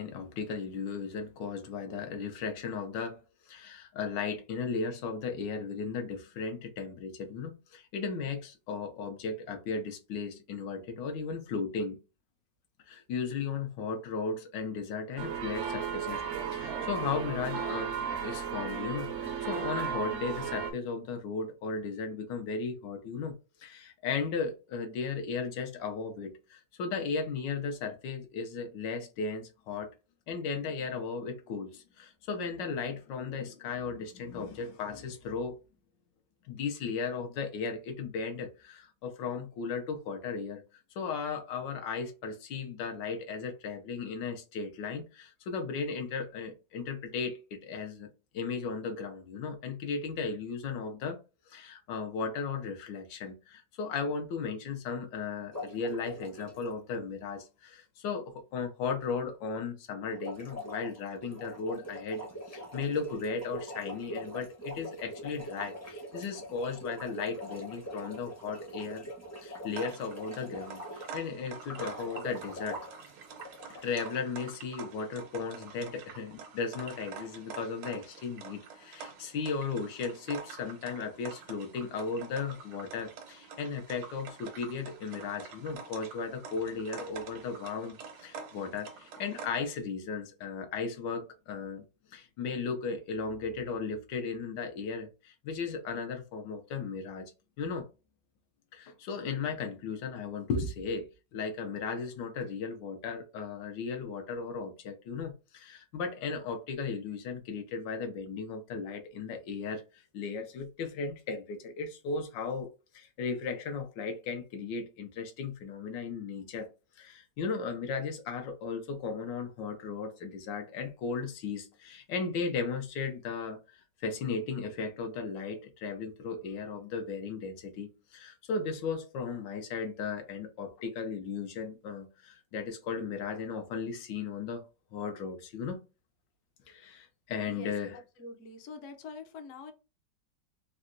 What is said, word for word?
an optical illusion caused by the refraction of the uh, light in a layers of the air within the different temperature. You know, it makes a object appear displaced, inverted, or even floating, usually on hot roads and desert and flat surfaces. So how mirage uh, is formed, you know? So on a hot day, the surface of the road or desert become very hot, you know, and uh, uh, their air just above it. So the air near the surface is less dense, hot, and then the air above it cools. So when the light from the sky or distant object passes through this layer of the air, it bend uh, from cooler to hotter air. So our, our eyes perceive the light as a traveling in a straight line. So the brain inter, uh, interpretate it as image on the ground, you know, and creating the illusion of the uh, water or reflection. So I want to mention some uh, real life example of the mirage. So on hot road on summer day, you know, while driving, the road ahead may look wet or shiny, and but it is actually dry. This is caused by the light bending from the hot air layers above the ground. And if we talk about the desert, traveler may see water ponds that does not exist because of the extreme heat. Sea or ocean ships sometimes appears floating above the water, an effect of superior mirage, you know, caused by the cold air over the warm water. And ice regions, uh, iceberg uh, may look uh, elongated or lifted in the air, which is another form of the mirage, you know. So in my conclusion, I want to say like a mirage is not a real water, uh, real water or object, you know, but an optical illusion created by the bending of the light in the air layers with different temperature. It shows how refraction of light can create interesting phenomena in nature. You know, uh, mirages are also common on hot roads, desert, and cold seas, and they demonstrate the fascinating effect of the light traveling through air of the varying density. So, this was from my side the an optical illusion uh, that is called mirage and oftenly seen on the hot roads. You know, and Yes, uh, absolutely. So that's all it for now.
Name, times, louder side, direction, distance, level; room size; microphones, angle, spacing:
voice 1, 0.0-12.0 12.9-16.2 16.5-29.9 30.3-35.6 36.5-40.6 40.9-48.1 48.3-51.2 51.5-69.1 69.4-72.8 73.8-91.8 92.1-97.3 97.6-97.9 98.7-116.7 117.0-134.6 134.9-135.8 136.7-138.0, left 5 dB, 90° left, 1.4 m, -36 dB
Bells in Kotor, 15.2-20.7, right 7 dB, 70° right, 0.7 m, -35 dB
sound 1, 55.5-56.7 60.1-71.2 71.6-74.1, equal, 20° left, 0.4 m, -43 dB
Coffee maker, 69.7-89.5, right 6 dB, 90° right, 1.4 m, -47 dB
voice 2, 138.2-139.7, left 3 dB, 65° left, 0.8 m, -44 dB
3.9 x 2.2 x 2.5 m
omnidirectional pair, 1.9 m